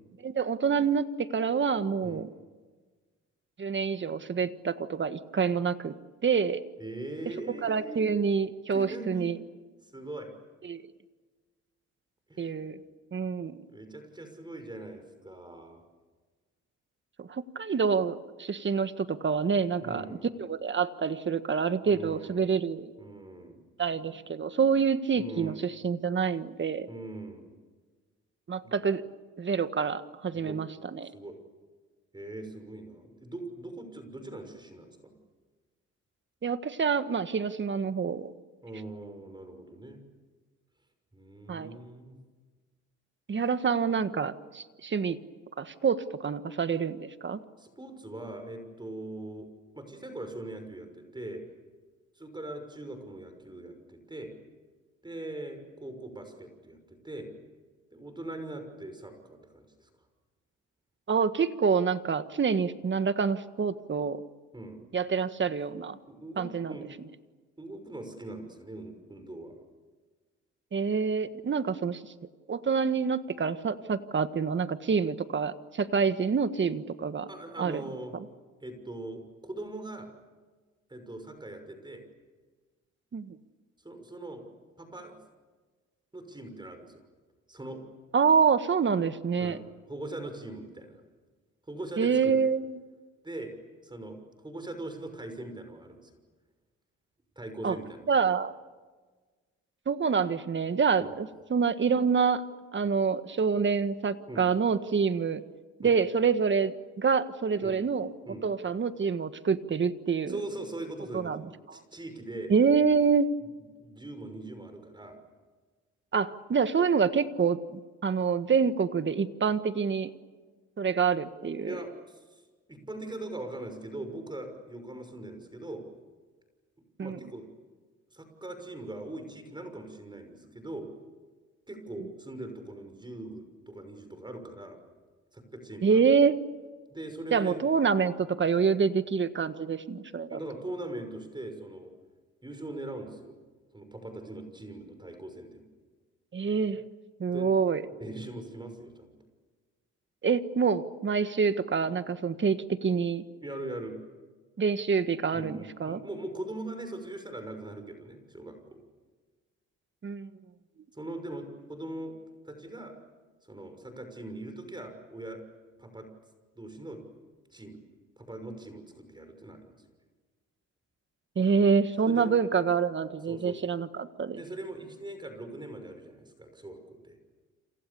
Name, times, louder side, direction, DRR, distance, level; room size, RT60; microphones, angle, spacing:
voice 1, 0.2-2.3 3.6-5.9 6.2-6.6 7.6-9.4 10.6-10.8 12.4-12.8 13.1-13.6 17.2-20.1 20.4-22.9 23.8-26.9 28.5-29.0 29.4-31.1 36.4-38.3 41.5-41.8 43.3-45.2 45.6-47.4 61.1-64.2 64.9-66.0 66.4-66.7 70.7-72.0 72.5-77.3 77.6-77.8 83.1-83.4 88.1-89.6 92.0-92.8 97.6-97.8 98.1-98.5 99.9-102.4 102.7-105.4 105.8-108.1 108.4-110.4 111.1-111.4 112.5-113.3 116.1-120.1 120.8-121.8 127.0-127.2 135.8-136.4 137.3-140.4 146.3-146.8 147.2-147.8 150.2-153.2 154.6-156.0 160.0-160.3 171.3-174.4, right 6 dB, 40° right, 11 dB, 1.6 m, -27 dB
voice 2, 6.8-8.2 8.7-9.4 9.8-10.3 12.3-12.7 13.7-15.8 19.8-20.2 21.8-22.6 23.0-23.6 25.2-25.6 26.9-27.5 28.6-28.8 30.3-30.6 31.0-31.4 32.1-35.1 38.6-40.0 41.1-42.2 47.6-49.5 49.7-51.4 52.2-54.3 55.0-57.3 57.9-59.9 64.5-64.8 66.1-66.9 67.6-69.6 77.3-78.1 78.6-80.1 80.9-82.0 83.8-84.4 84.8-85.2 86.1-86.9 87.5-87.8 89.4-91.0 91.7-92.4 93.2-93.5 93.8-96.2 97.4-98.1 101.0-101.1 104.3-104.5 105.8-106.0 107.6-107.8 108.3-108.4 110.3-111.3 111.7-112.5 113.8-115.2 121.6-122.3 122.7-125.8 127.0-127.5 128.1-130.9 131.7-134.8 135.3-136.0 136.9-137.6 140.3-141.9 142.4-143.3 143.7-145.6 147.3-147.5 148.0-149.2 153.4-154.0 155.3-158.8 160.9-162.2 162.4-162.9 163.4-165.4 165.8-166.1 166.6-167.0 167.5-167.8 168.2-169.8 172.1-172.3 173.3-173.6 174.3-177.2, right 1 dB, 15° right, 6 dB, 6.1 m, -41 dB
29.5 x 27.5 x 7.0 m, 1.4 s
cardioid pair, 90°, 30 cm